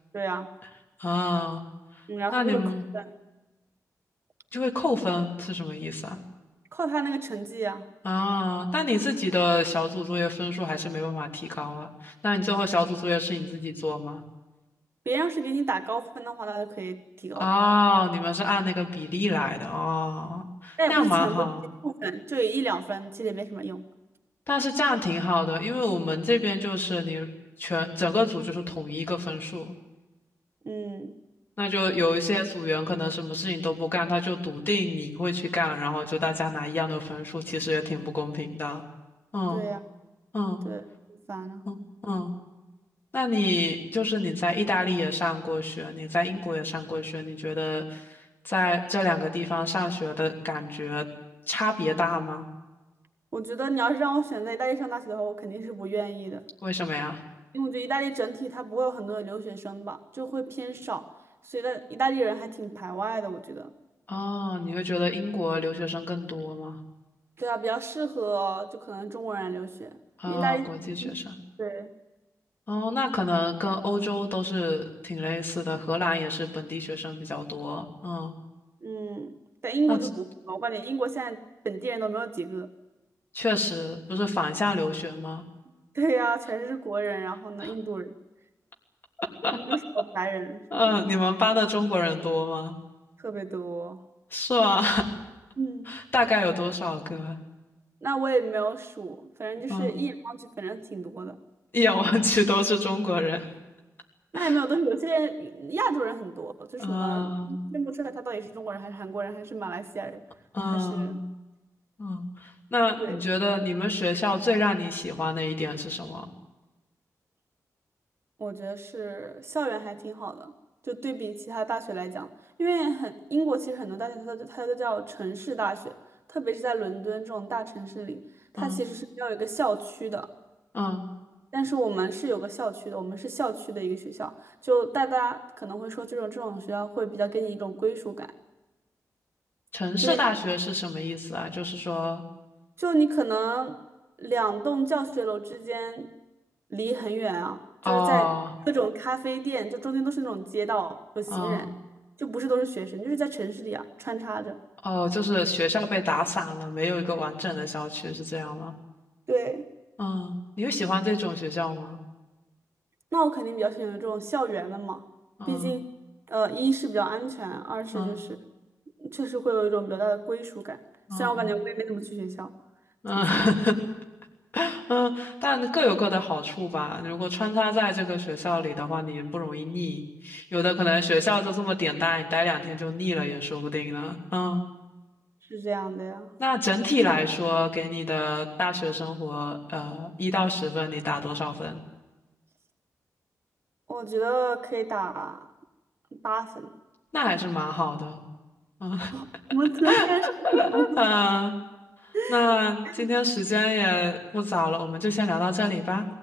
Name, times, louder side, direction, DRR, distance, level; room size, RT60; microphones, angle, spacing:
voice 1, 0.1-0.5 2.1-3.1 6.7-7.8 15.0-17.5 20.8-21.5 21.8-23.8 30.6-31.1 39.5-39.8 40.6-40.8 41.1-41.6 53.3-56.4 57.5-61.1 61.4-63.7 67.4-69.9 70.3-71.1 71.6-71.9 78.8-79.3 79.6-82.7 85.9-88.1 89.5-91.1 93.2-94.0 95.6-95.9 98.0-101.4 104.3-110.2 110.7-111.1 113.0-113.2 118.4-120.5 120.9-122.3 122.6-125.9 126.3-128.2 128.5-130.3 131.5-138.3 140.0-140.2 142.8-143.8 144.2-146.1 146.7-148.3 148.7-151.7 152.2-154.6 159.3-159.6 163.1-165.0 165.5-165.8 166.3-168.3 169.0-170.8 171.1-172.5 173.3-173.4 185.5-186.3 193.9-195.4 196.1-196.7 199.1-201.1 202.1-202.6 202.8-203.1, right 4 dB, 40° right, 7 dB, 1.2 m, -30 dB
voice 2, 1.0-1.6 2.3-2.8 4.5-6.2 8.0-14.2 17.4-21.6 24.5-27.3 27.6-29.7 31.6-38.8 39.3-39.6 40.3-40.6 41.6-42.3 43.1-48.2 48.4-51.1 51.5-52.5 56.6-57.2 64.1-66.8 70.2-71.4 72.7-78.3 79.9-80.0 83.3-85.4 87.6-87.7 89.4-89.8 90.7-92.8 94.3-95.0 95.9-97.4 99.7-99.9 101.7-103.5 104.3-104.6 106.8-107.6 110.5-111.2 112.0-116.2 128.6-128.8 130.7-131.0 139.7-142.2 147.8-148.5 151.3-151.7 154.8-158.7 160.0-162.0 165.4-165.7 167.9-168.2 171.1-171.5 173.0-173.7 174.5-184.6 186.4-191.8 197.1-198.2 198.8-199.1 199.8-201.5 202.3-206.1, left 2 dB, 35° left, 2 dB, 3.2 m, -27 dB
22.5 x 17.0 x 9.5 m, 1.1 s
wide cardioid pair, 150°, 6 cm